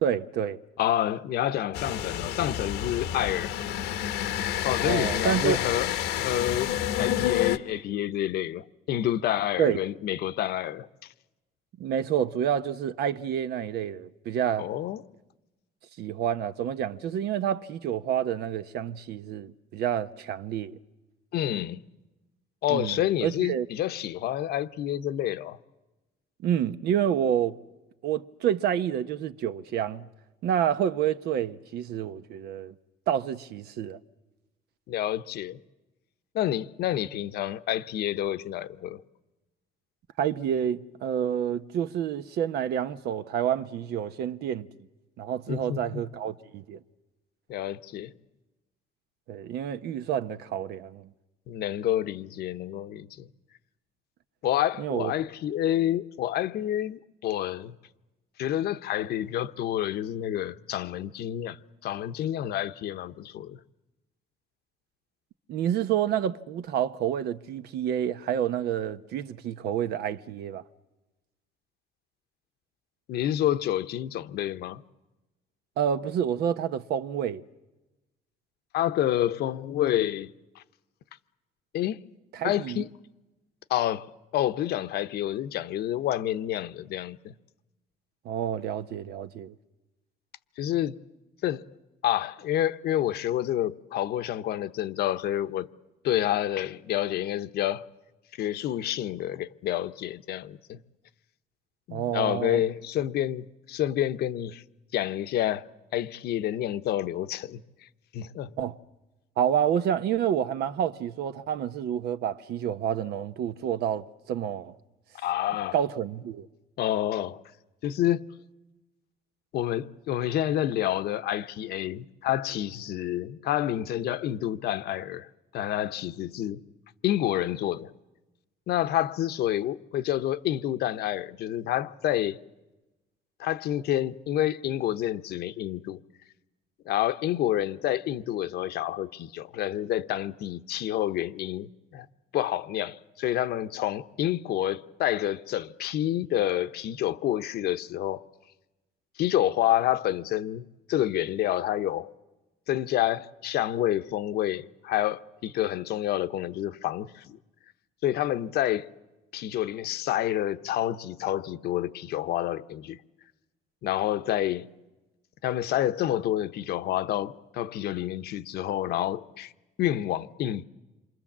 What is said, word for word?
对对啊，你要讲上层哦，上层是艾尔，哦，所以你但是和和 I P A、A P A 这一类的，印度淡艾尔跟美国淡艾尔，没错，主要就是 I P A 那一类的比较喜欢啊。怎么讲？就是因为它啤酒花的那个香气是比较强烈。嗯，哦，嗯、所以你是比较喜欢 I P A 这类的哦。嗯，因为我。我最在意的就是酒香，那会不会醉？其实我觉得倒是其次啊。了解。那你那你平常 I P A 都会去哪里喝 ？I P A 呃，就是先来两手台湾啤酒，先垫底，然后之后再喝高级一点。了解。对，因为预算的考量。能够理解，能够理解。我 I 我 I P A 我 I P A 我。觉得在台北比较多的就是那个掌门精酿，掌门精酿的 I P A 蛮不错的。你是说那个葡萄口味的 G P A， 还有那个橘子皮口味的 I P A 吧？你是说酒精种类吗？呃，不是，我说它的风味。它的风味，诶 ，I P， 哦哦，我不是讲台啤，我是讲就是外面酿的这样子。哦，了解了解，就是这啊，因为因为我学过这个，考过相关的证照，所以我对它的了解应该是比较学术性的了解这样子。哦，那我可以顺便顺便跟你讲一下 I P A 的酿造流程。哦，好吧，我想，因为我还蛮好奇，说他们是如何把啤酒花的浓度做到这么啊高纯度。哦哦。就是我们我们现在在聊的 I P A， 它其实它的名称叫印度淡艾尔，但它其实是英国人做的。那它之所以会叫做印度淡艾尔，就是它在它今天因为英国之前殖民印度，然后英国人在印度的时候想要喝啤酒，但是在当地气候原因不好酿，所以他们从英国带着整批的啤酒过去的时候，啤酒花它本身这个原料它有增加香味、风味，还有一个很重要的功能就是防腐，所以他们在啤酒里面塞了超级超级多的啤酒花到里面去，然后在他们塞了这么多的啤酒花到到啤酒里面去之后，然后运往印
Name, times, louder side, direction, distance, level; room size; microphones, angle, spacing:
voice 1, 0.0-0.6 4.8-5.6 9.6-9.8 11.8-14.7 16.0-20.8 22.7-23.7 26.4-27.6 28.0-30.1 30.4-32.7 33.1-34.0 40.2-44.7 45.2-46.8 49.3-51.1 54.8-55.1 65.5-70.6 75.8-77.4 82.3-82.8 88.2-89.5 101.9-102.6 108.6-108.8 109.4-114.8 115.7-116.5, right 9 dB, 70° right, 0.9 m, -28 dB
voice 2, 0.8-3.6 4.6-5.9 6.2-6.7 7.0-11.1 14.6-15.0 21.3-21.8 22.6-25.6 34.9-35.6 36.3-39.0 45.5-46.0 47.5-48.1 51.5-53.3 54.4-57.8 58.4-63.6 73.1-74.8 78.7-80.3 80.6-80.7 81.7-82.0 82.4-82.9 83.7-87.3 90.6-91.0 91.4-91.6 92.0-95.7 96.0-97.8 98.4-100.8 101.9-104.6 104.9-105.6 105.9-108.5 115.1-115.8 116.8-117.4 117.8-118.2 119.5-125.3 125.5-126.6 127.0-127.9 128.7-132.4 133.4-136.0 136.9-142.1 142.3-148.2 149.2-152.1 152.7-157.4 158.0-158.9 159.3-163.0 163.8-164.7 165.4-169.5 169.8-170.6, left 12 dB, 70° left, 0.9 m, -28 dB
sound 1, 1.7-7.6, left 11 dB, 90° left, 1.1 m, -29 dB
27.5 x 24.5 x 7.3 m
cardioid pair, 110°, 17 cm